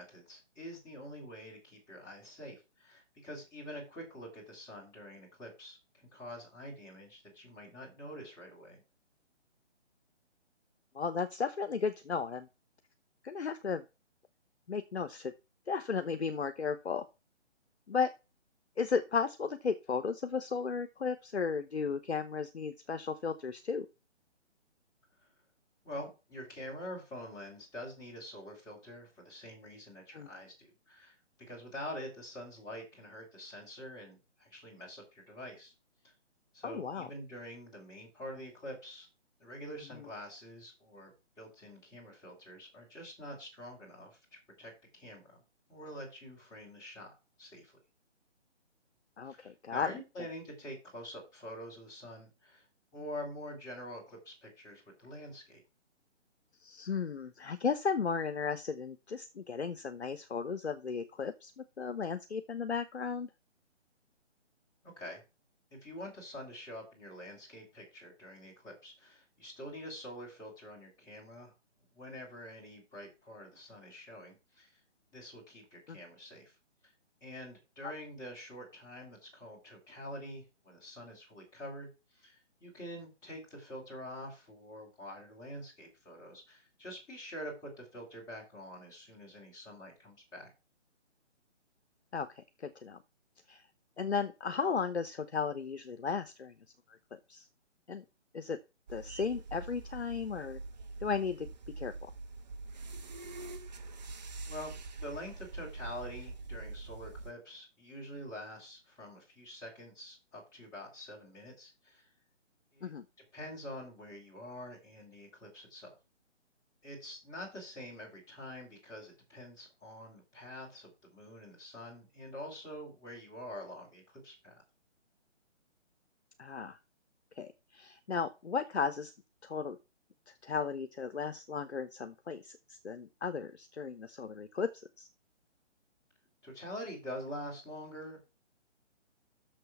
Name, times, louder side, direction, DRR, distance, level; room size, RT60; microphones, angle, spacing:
voice 1, 0.0-8.8 25.8-31.2 31.5-35.7 36.5-39.1 39.4-41.1 41.4-44.2 44.6-45.4 45.7-47.1 47.4-47.7 49.2-52.7 52.9-55.6 65.0-65.2 65.7-71.5 71.9-74.7 75.1-76.5 77.2-81.9 82.1-90.5 104.4-112.1 112.7-112.9 113.3-115.9 116.8-124.6 136.4-138.2, equal, 10° left, -3 dB, 3.1 m, -46 dB
voice 2, 10.9-12.5 13.2-13.8 14.7-15.3 15.7-17.1 17.9-18.1 18.8-23.9 30.1-30.3 36.6-37.1 40.0-40.1 49.2-49.9 56.6-63.3 75.9-76.0 77.8-77.9 92.1-93.0 93.5-93.6 94.0-96.5 97.3-97.5 97.9-98.0 98.3-98.6 98.9-100.6 101.0-101.5 101.8-102.1 112.8-113.0 126.4-126.8 127.4-129.1 129.4-129.8 130.3-134.7 135.0-135.1, left 5 dB, 60° left, 10 dB, 0.9 m, -35 dB
sound 1, 98.9-107.3, right 3 dB, 35° right, 1.0 m, -44 dB
6.6 x 6.6 x 5.7 m, 0.28 s
figure-of-eight pair, 145°, 36 cm